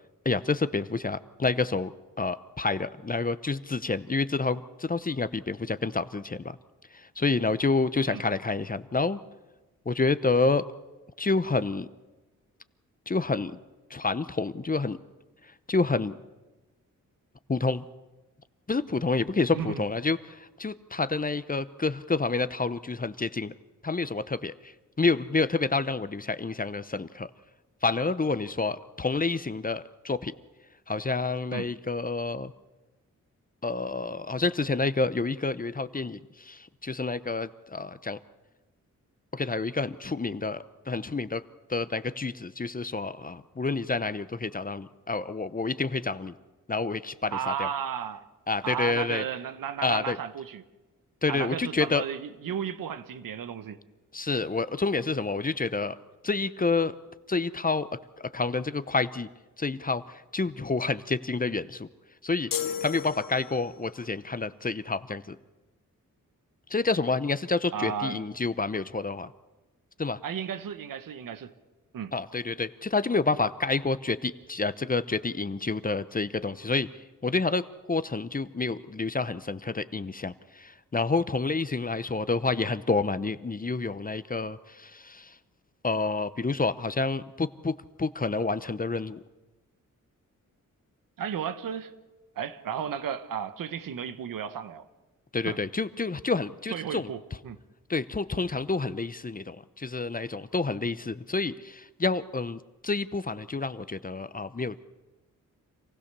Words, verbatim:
哎呀，这是蝙蝠侠那个时候呃拍的，那个就是之前，因为这套这套戏应该比蝙蝠侠更早之前吧，所以然后就就想开来看一下，然后我觉得就很就很传统，就很就很普通，不是普通，也不可以说普通啊，就就他的那一个各各方面的套路就是很接近的，他没有什么特别，没有没有特别到让我留下印象的深刻。反而如果你说同类型的作品，好像那一个呃，好像之前那个有一个有一套电影，就是那个呃讲，OK，它有一个很出名的很出名的的那个句子，就是说呃，无论你在哪里，我都可以找到你，啊、呃，我我一定会找你，然后我会把你杀掉。啊啊，对对对对，那那那那三部曲，对对，我就觉得又一部很经典的东西。是我重点是什么？我就觉得这一个这一套 accountant 这个会计这一套就有很接近的元素，所以他没有办法盖过我之前看的这一套这样子。这个叫什么？应该是叫做绝地营救吧，没有错的话，是吗？啊，应该是，应该是，应该是。嗯啊，对对对，就他就没有办法盖过绝地啊这个绝地营救的这一个东西，所以我对他的过程就没有留下很深刻的印象。然后同类型来说的话也很多嘛，你你又有那个呃，比如说好像不不不可能完成的任务。啊有啊，这哎，然后那个啊，最近新的一部又要上了。对对对，就就就很就是这种，嗯、对，通通常都很类似，你懂吗？就是那一种都很类似，所以要嗯这一部反而就让我觉得呃没有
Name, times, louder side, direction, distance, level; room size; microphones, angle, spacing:
voice 1, 0.2-1.9 2.2-6.4 7.2-9.2 9.9-10.6 11.2-11.9 13.1-13.6 13.9-15.0 15.7-16.2 17.5-17.9 18.7-23.5 23.8-24.5 25.0-27.3 27.8-30.3 30.9-32.5 33.6-36.2 36.5-38.2 39.3-41.4 41.7-46.3 46.7-47.7 48.5-49.2 49.8-50.2 51.2-52.0 54.1-56.0 56.2-56.9 57.3-57.9 58.3-59.3 59.6-60.0 60.3-61.9 62.2-62.5 62.8-65.4 66.7-69.3 70.0-70.2 72.1-76.9 77.2-77.6 77.9-80.3 80.6-85.3 85.8-87.7 88.0-89.2 95.3-97.1 97.9-104.8, left 3 dB, 25° left, 0.8 m, -28 dB
voice 2, 19.5-19.8 31.5-31.7 47.3-48.3 48.6-50.6 51.3-53.8 67.7-68.2 70.2-71.5 71.9-72.2 91.2-91.9 92.3-94.9 95.4-95.6 96.7-97.6, right 8 dB, 85° right, 1.1 m, -34 dB
sound 1, 62.5-63.9, left 8 dB, 75° left, 1.2 m, -34 dB
26.5 x 16.0 x 6.8 m
cardioid pair, 60°, 33 cm